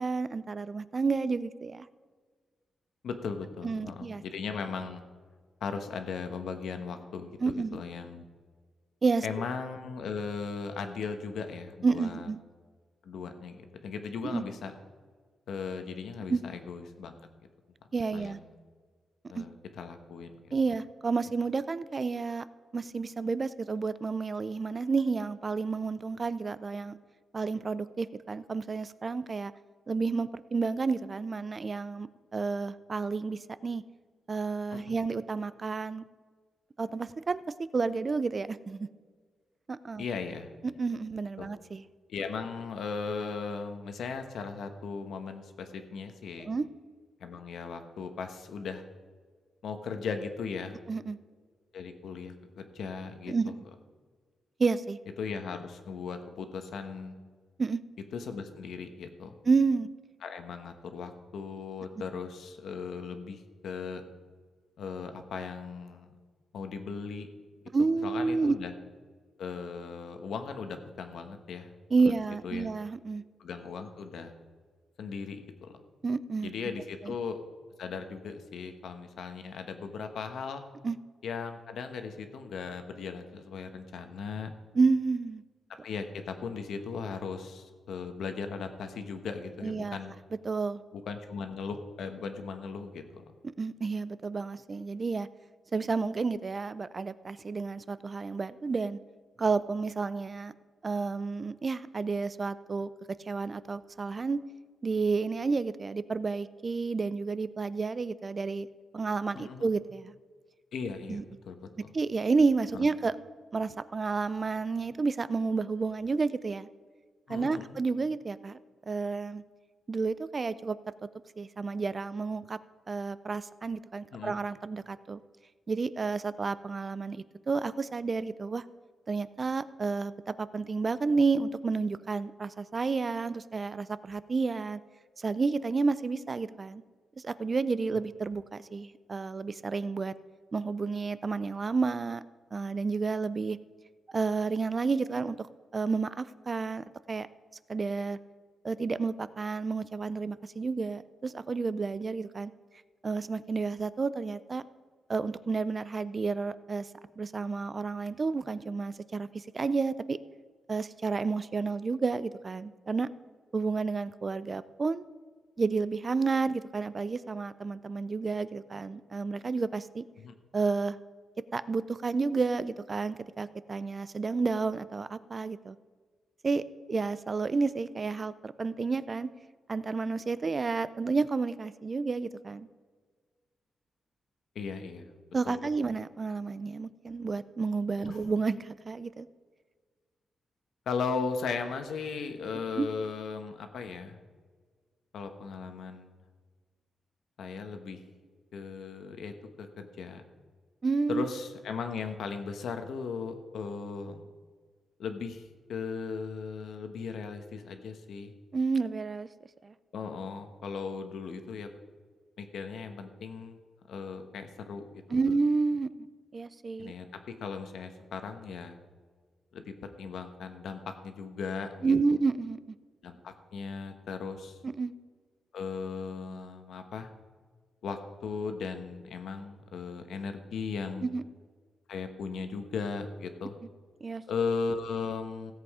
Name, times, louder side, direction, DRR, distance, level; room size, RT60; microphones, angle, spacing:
voice 1, 0.0-1.9 3.6-4.2 7.4-7.8 9.0-9.4 11.8-12.4 14.2-14.4 16.3-16.4 17.9-18.4 19.3-19.5 20.5-22.4 22.7-27.0 27.3-29.5 29.9-33.8 34.3-36.0 36.8-37.4 37.7-38.9 39.7-40.0 40.6-41.8 46.4-46.7 50.9-51.2 53.3-53.5 54.6-55.0 57.6-57.8 59.5-59.9 67.7-68.6 71.9-73.2 76.0-76.5 77.0-77.1 80.8-81.0 84.7-85.4 89.6-90.0 90.4-90.8 93.4-95.3 95.7-99.0 99.4-100.5 100.8-102.9 103.3-104.4 104.8-108.7 108.9-110.1 111.1-111.2 111.9-113.2 113.5-116.7 117.3-118.6 118.9-119.4 119.9-120.8 121.4-122.6 122.9-125.2 125.7-128.6 129.1-134.8 135.2-136.8 137.2-140.1 140.5-142.2 142.5-143.6 144.1-145.5 145.7-147.3 147.7-148.2 148.6-152.5 153.0-154.6 155.1-156.9 157.2-160.2 160.7-163.1 163.5-165.0 165.6-170.0 170.5-171.0 171.5-175.8 176.4-176.6 176.9-179.3 179.7-182.7 185.3-189.3 192.8-192.9 200.8-201.3 208.5-209.3 209.6-209.7 215.1-215.9 216.3-216.9 221.8-222.6 224.6-224.9 231.0-231.2 234.0-234.2, right 4 dB, 30° right, 16 dB, 0.4 m, -30 dB
voice 2, 3.0-5.0 5.6-8.2 9.2-12.3 13.0-14.7 15.5-17.1 18.1-18.4 19.3-20.4 34.7-34.8 40.0-40.5 41.4-41.5 42.1-46.5 47.2-48.8 49.6-50.8 51.7-53.5 55.2-57.1 58.1-59.3 60.2-64.0 64.8-66.1 66.5-67.3 68.0-68.7 69.4-71.7 72.4-72.7 73.4-74.3 75.0-75.8 76.4-77.4 77.8-80.6 81.2-84.5 85.8-90.1 90.9-93.3 109.3-109.6 110.7-111.9 112.7-112.9 117.3-117.7 124.1-124.4 170.2-170.3 184.5-185.1 185.4-185.6 188.0-188.2 190.9-194.2 195.1-196.2 197.4-198.0 198.5-200.2 201.1-204.3 205.0-208.3 209.9-211.7 212.4-213.6 213.9-215.4 216.8-218.8 219.5-221.9 223.0-224.6 225.5-227.1 227.8-231.1 231.9-233.5 234.3-235.5, left 5 dB, 80° left, 7 dB, 1.2 m, -37 dB
16.5 x 7.8 x 4.9 m, 1.5 s
wide cardioid pair, 155°, 0 cm